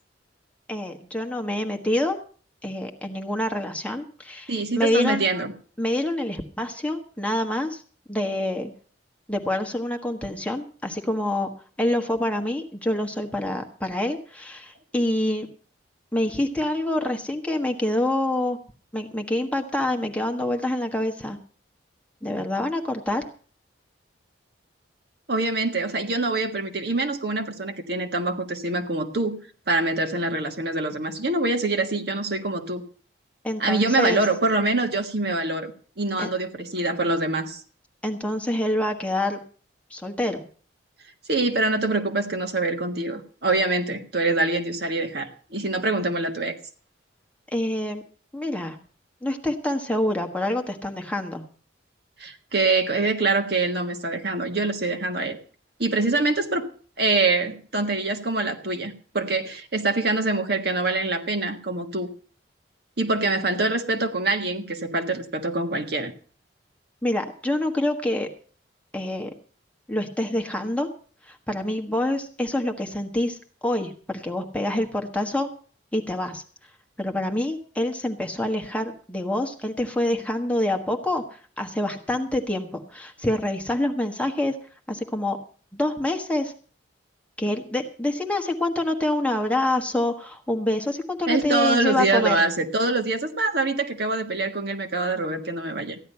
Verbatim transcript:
Eh, yo no me he metido eh, en ninguna relación. Sí, sí te Me estás dieron, metiendo. me dieron el espacio nada más de, de poder ser una contención, así como él lo fue para mí, yo lo soy para, para él. Y me dijiste algo recién que me quedó, me, me quedé impactada y me quedó dando vueltas en la cabeza. ¿De verdad van a cortar? Obviamente, o sea, yo no voy a permitir, y menos con una persona que tiene tan bajo autoestima como tú, para meterse en las relaciones de los demás. Yo no voy a seguir así, yo no soy como tú. A mí yo me valoro, Entonces, por lo menos yo sí me valoro, y no ando en- de ofrecida por los demás. entonces él va a quedar soltero. Sí, pero no te preocupes que no se va a ir contigo. Obviamente, tú eres alguien de usar y dejar. Y si no, preguntémosle a tu ex. Eh, mira, no estés tan segura, por algo te están dejando. Que quede claro que él no me está dejando, yo lo estoy dejando a él. Y precisamente es por eh, tonterías como la tuya, porque está fijándose en mujer que no valen la pena, como tú. Y porque me faltó el respeto con alguien que se falte el respeto con cualquiera. Mira, yo no creo que eh, lo estés dejando. Para mí, vos eso es lo que sentís hoy, porque vos pegas el portazo y te vas. Pero para mí, él se empezó a alejar de vos, él te fue dejando de a poco hace bastante tiempo. Si revisás los mensajes, hace como dos meses que él, de- decime hace cuánto no te da un abrazo, un beso, hace cuánto no Él te todos los lleva a días lo comer. hace, todos los días. Es más, ahorita que acabo de pelear con él, me acaba de rogar que no me vaya.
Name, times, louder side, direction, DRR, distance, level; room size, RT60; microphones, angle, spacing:
voice 1, 0.7-2.2 2.6-5.3 5.8-7.8 8.1-8.7 9.3-11.5 11.8-15.5 16.1-18.6 18.9-21.4 22.2-23.2 33.4-34.2 36.2-36.3 38.0-39.4 39.9-40.5 47.5-48.0 48.3-48.8 49.2-51.5 67.0-68.3 68.9-69.3 69.9-70.9 71.2-75.5 75.9-76.4 77.0-84.5 84.9-85.4 85.7-86.5 87.4-92.4, left 1 dB, 5° left, 4 dB, 1.4 m, -26 dB
voice 2, 4.5-5.5 25.3-29.4 29.7-32.8 33.6-37.6 41.3-46.6 52.2-55.4 55.8-56.7 57.0-62.1 63.0-66.1 91.3-96.0, right 2 dB, 55° right, 5 dB, 1.5 m, -25 dB
15.0 x 10.5 x 5.5 m, 0.42 s
head